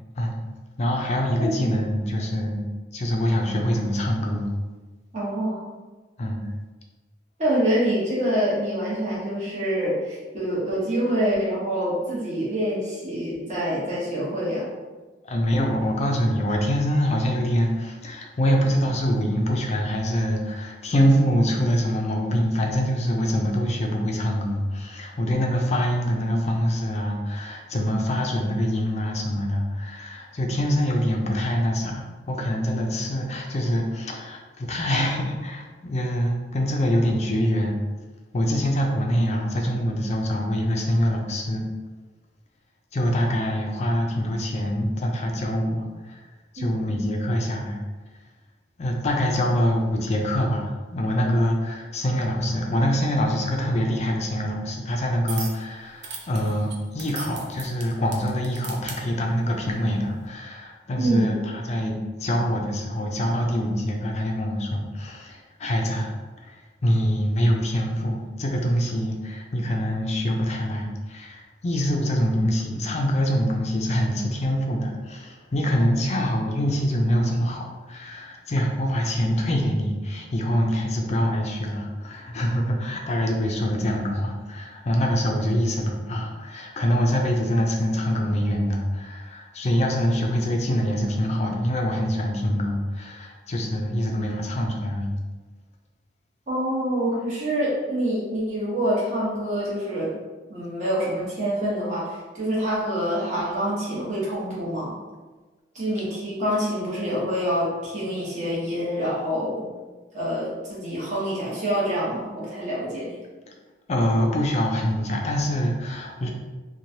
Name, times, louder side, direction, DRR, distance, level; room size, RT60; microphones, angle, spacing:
voice 1, 0.8-2.7 2.9-4.5 6.2-6.4 15.2-37.8 38.3-41.6 42.9-46.2 46.5-47.8 48.8-95.2 113.9-116.3, equal, 40° left, 1 dB, 0.4 m, -25 dB
voice 2, 1.3-1.7 5.1-5.6 7.4-14.7 46.6-47.1 61.0-61.3 96.5-100.2 100.5-104.9 105.7-109.7 110.1-113.2, equal, 45° right, -7 dB, 1.0 m, -26 dB
sound 1, 55.3-55.6 56.0-59.0 59.8-60.0, right 5 dB, 70° right, 0.5 m, -37 dB
3.0 x 2.2 x 2.7 m, 1.3 s
head